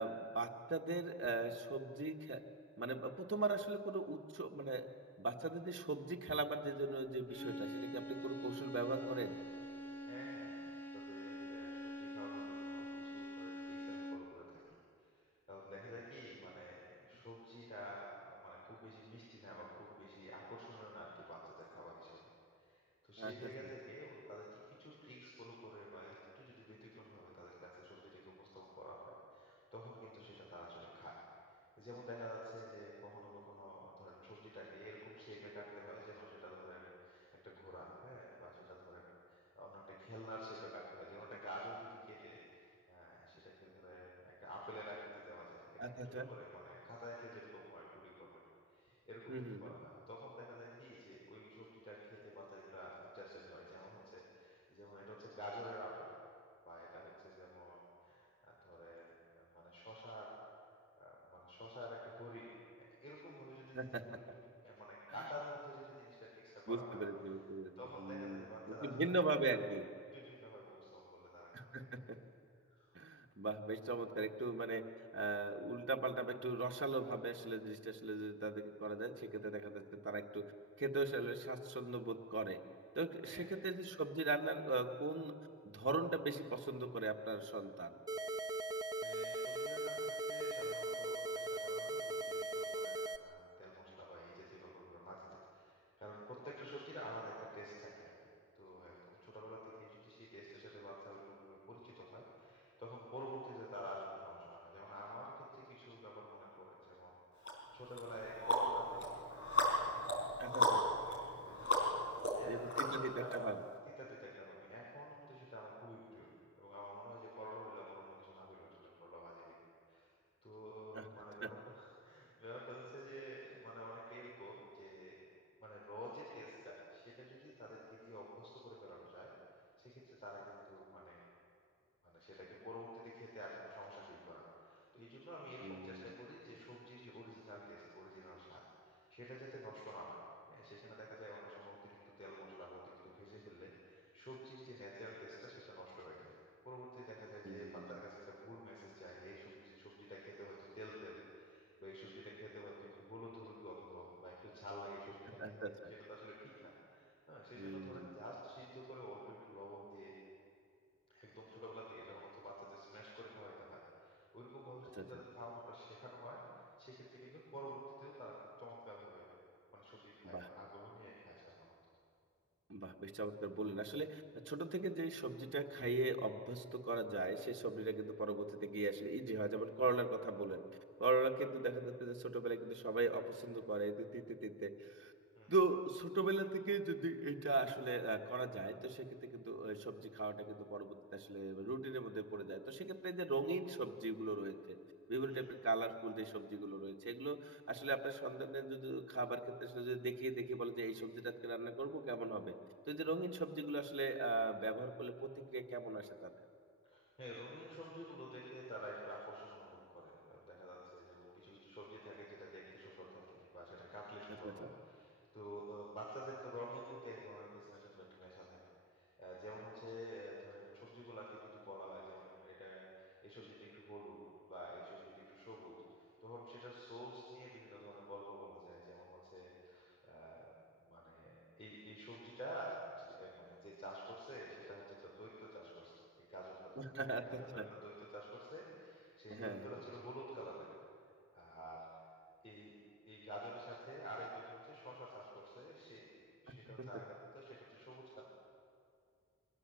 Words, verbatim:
আ বাচ্চাদের অ্যা সবজি খে মানে বা প্রথম বার আসলে কোনো উৎস মানে বাচ্চাদের যে সবজি খেলাবার যে জন্য যে বিষয়টা সেটা কি আপনি কোনো কৌশল ব্যবহার করেন? হ্যাঁ, হ্যাঁ, হ্যাঁ। বাচ্চাদের এই যে সবজি খাওয়ানোর জন্য কিছু ধরেন ট্রিকস আমি ফলো করে থাকি। এবং দেখা যায় কি মানে সবজিটা মানে খুব বেশি মিষ্টি না বা খুব বেশি আকর্ষণীয় না আরকি বাচ্চাদের খাবার হিসেবে। তো সেই আচ্ছা, জায়গা আচ্ছা। থেকে ও তাদেরকে কিছু ট্রিকস ফলো করে বা একটু যদি ব্যতিক্রমভাবে তাদের কাছে সবজিটাকে উপস্থাপন করা হয়, তখন কিন্তু সেটা তারা আসলে খায়। যেমন দেখা যাচ্ছে যে কখনো, কখনো ধরেন সবজিটাকে এরকম শেপে কাটতে হয় যেন সেটা ধরেন একটা ঘোড়া, হ্যাঁ? বা সেটা ধরেন অন্য একটা খেলনার শেপে কাটতে হয়। যেমন একটা গাজর যদি কেটে আ সেটাকে ধরেন একটা আপেলের আকৃতি দেওয়া যায়। এরকম আচ্ছা, আচ্ছা। ছোট করে মানে খাতায় আঁকলে যেরকম হয় টু ডি ফরম্যাট এরকম হুম, যদি হুম, হুম। করা হয়, তখন দেখা যায় কি যে ওই সবজিটা খেতে বাচ্চাগুলা ইন্টারেস্টেড হয়। যেমন হচ্ছে যেমন এটা হচ্ছে গাজরের আপেল বা এটা হচ্ছে যেমন আ ধরেন আ মানে শসার আ মানে শসার একটা হরিণ। এ এরকমভাবে যদি জিনিসগুলো একটু এ মানে কাটার মধ্যে যদি জিনিসটা ট্রিক্সটা করা বুঝতে হয়, পেরেছি, বুঝতে পেরেছি। তখন দেখা হুম, যায় বাচ্চারা একটু আসলে ভিন্নভাবে আরকি। বিভিন্নভাবে উপস্থাপন করলে তারা কিন্তু খেতে চায়। বাহ! বেশ চমৎকার। একটু মানে আ উল্টাপাল্টা বা একটু রসালোভাবে আসলে জিনিসটা আসলে যদি তাদেরকে করা যায়, সেক্ষেত্রে দেখা যাচ্ছে তারা একটু খেতেও আসলে স্বাচ্ছন্দ্য বোধ করে। তো হ্যাঁ, হ্যাঁ। সেক্ষেত্রে যে সবজি রান্নার আ কোন ধরনটা বেশি পছন্দ করে আপনার সন্তান? হ্যাঁ, সবজি রান্নার ক্ষেত্রে সাধারণত চেষ্টা করা হয় অতিরিক্ত ধরেন আ তেল মসলা বা এই জাতীয় ব্যাপারগুলো না দিতে। কারণ প্রত্যেকটা সবজির আলাদা একটা টেস্ট থাকে আরকি। তো একদম ছোটবেলা থেকেই যদি সেই টেস্টের সাথে বাচ্চা ওইরকমভাবে পরিচিত হয়, তখন পরবর্তীতে তার আসলে সমস্যা হয় না। যেমন আমার ক্ষেত্রে কিছু ব্যাপার মনে পড়ে যেমন ছোটবেলায় করকরা বেশি আ খেতাম। আচ্ছা, আচ্ছা। হ্যাঁ, যেহেতু তখন তিতা, তিতা সেটা একটা ভাব। তিতা, তিতা একটা হবে। এখন কিন্তু সেটা আমার খুবই প্রিয়। এবং আমার মনে হয় যে করলা হইলে আমার অন্য কিছু না হইলেও চলে। করলা ভাজি দিয়ে। তো মানে ব্যাপারটা ব্যাপারটা হচ্ছে যে মানে অনেকটা এরকম যে মানে র যে টেস্টটা সেটা যদি তাদেরকে দিয়ে অভ্যস্ত করে ফেলানো যায়, সেক্ষেত্রে তারা কিন্তু মানে মানে সেটাকে পরবর্তীতে খেতে আর কোনো সমস্যা ফিল করে না। তো এইজন্য আমি এরকম হুম। চেষ্টা করি যে সবজির যে অরিজিনাল টেস্ট, অরিজিনাল স্বাদ সেটা যাতে নষ্ট না হয়। হ্যাঁ? সেখানে দেখা যায় অনেক সময় অতিরিক্ত তেল মসলা বা অতিরিক্ত ভেজে ফেললে সবজির যে ন্যাচারাল টেস্টটা সেটা নষ্ট হয়ে যায়। পরবর্তীতে দেখা যায় যে হুম। বাচ্চার কাছে একটা ভুল মেসেজ যায় যে এই সবজি সবজিটা খেতে হয়তো তেল, তেল বা এই সবজিটা খেতে হয়তো একটু হলুদ, হলুদ গন্ধ বা একটু ঝাল লাগে এই সবজিটা আচ্ছা, খেতে। আচ্ছা। যেটা তো আসলে ঠিক না। হ্যাঁ? সেজন্য ধরেন হুম। জাস্ট সিদ্ধ করে অল্প একটু লবণ দিয়ে একদম ছোটবেলা থেকে যখন হচ্ছে বাচ্চাদের স্ম্যাশ করে খাওয়াইতে হয়, ঐরকম ভাবে আচ্ছা, যদি আচ্ছা। তাদের খাওয়ানোটা শেখানো হয়, সেক্ষেত্রে কিন্তু পরবর্তীতেও তারা খুব চমৎকারভাবে মানে সবজি খায় বাহ! বা আগ্রহ নিয়ে খায় সাধারণত। বাহ! বেশ চমৎকার বললেন। আসলে ছোট থেকে যে সবজিটা খাইয়ে অভ্যস্ত করা যায়, সেই সবজিটা কিন্তু পরবর্তীতে গিয়ে আসলে ইজি হয়। যেমন করলার কথা বললেন। করলা কিন্তু দেখা যাচ্ছে যে ছোটবেলায় কিন্তু সবাই অপছন্দ করে যে তিতে, তিতে। হুম, তো হুম। ছোটবেলা থেকে যদি এটা আসলে আ করা যায়, তো সেক্ষেত্রে কিন্তু আ সবজি খাওয়াটা কিন্তু পরবর্তীতে আসলে রুটিনের মধ্যে পড়ে যায়। তো সেক্ষেত্রে যে রঙিন সবজিগুলো রয়েছে, বিভিন্ন হুম, টাইপের হুম। কালারফুল যে সবজিগুলো রয়েছে, এগুলো আসলে আপনার সন্তানদের যদি খাবার ক্ষেত্রে আসলে যদি দেখিয়ে, দেখিয়ে বলে যে, "এই সবজিটা আজকে রান্না করব, কেমন হবে?" তো এই যে রঙিন সবজিগুলো আসলে আ ব্যবহার করলে প্রতিক্রিয়া কেমন আসে তাদের? হ্যাঁ, রঙিন সবজিগুলো দেখে তারা একটু আকর্ষণ অনুভব করে। এবং দেখা যাচ্ছে যেমন কিছু, কিছু সবজি থাকে যেটা দেখতে সুন্দর থাকে বা সেটা কাটলে আচ্ছা, সুন্দর আচ্ছা। হয়। তো অ বাচ্চাদের তো রঙের প্রতি এক ধরনের ফ্যাসিনেশন বা একটা নেশা থাকে। অ্যা যেমন হচ্ছে অ্যা ধরেন সবজিগুলাকে যদি বলা হয় যেমন এটা এই সবজিটা একটু হলুদ বা এই সবজিটা একটু সবুজ। তখন সেটার সোর্স নিয়ে বিভিন্ন ধরনের গল্প বলা যায়। যেমন হচ্ছে আ মানে এই, এই সবজিটা যে এ মানে যে চাষ করছে সেটা হচ্ছে একটা দৈত্য চাষ করছে। এই গাজরটা ধরেন। এই আচ্ছা, গাজরটা আচ্ছা। একটা দৈত্য চাষ করছে। সেই হ্যাঁ। দৈত্যটা ছিল হলুদ কালারের। আর এই, এই গাজরের সাথে আরেকজন হচ্ছে শসা চাষ করছে। সে সেটা হচ্ছে আরেকটা দৈত্য, সেটা হচ্ছে সবুজ কালার।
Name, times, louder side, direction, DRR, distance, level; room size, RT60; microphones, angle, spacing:
voice 1, 0.0-2.4 2.8-4.9 5.2-9.4 23.2-23.5 45.8-46.3 49.3-49.7 63.7-64.2 66.7-67.7 68.0-69.9 71.5-72.2 72.9-74.8 75.1-80.5 80.8-82.6 82.9-85.3 85.6-88.0 110.4-110.8 112.5-113.6 120.9-121.1 121.4-121.5 135.6-136.1 147.4-147.9 155.4-155.7 157.6-158.1 165.0-165.1 170.2-170.5 172.7-180.6 181.0-185.1 185.5-194.8 195.1-202.5 202.9-206.3 214.4-214.7 236.8-237.7 239.3-239.7 246.5-246.9, right 3 dB, 70° right, 1 dB, 1.6 m, -39 dB
sound 1, 7.3-14.4, equal, 10° left, 1.2 m, -46 dB
voice 2, 10.1-10.7 10.9-14.6 15.0-22.1 22.6-31.2 31.4-48.4 48.7-56.1 56.6-59.1 59.4-60.3 61.0-62.5 63.0-64.2 64.6-67.0 67.3-67.4 67.7-69.0 70.1-71.8 72.7-72.9 83.2-83.4 89.0-95.2 95.5-98.1 98.5-110.2 110.9-113.5 114.0-116.3 116.6-119.6 119.9-120.1 120.4-125.2 125.6-129.3 129.8-131.2 132.0-140.2 140.5-146.3 146.6-160.1 161.1-169.2 169.7-171.7 185.3-185.5 195.3-195.5 203.0-203.2 206.8-213.2 213.5-218.6 218.9-224.2 224.5-240.7 241.3-241.9 242.4-242.7 243.0-248.2, equal, 30° left, -4 dB, 4.8 m, -51 dB
sound 2, 88.1-93.2, right 2 dB, 20° right, 1.0 m, -40 dB
sound 3, 107.4-107.5 108.0-113.3, left 1 dB, 70° left, 5.6 m, -36 dB
29.5 x 24.0 x 7.8 m, 2.3 s
head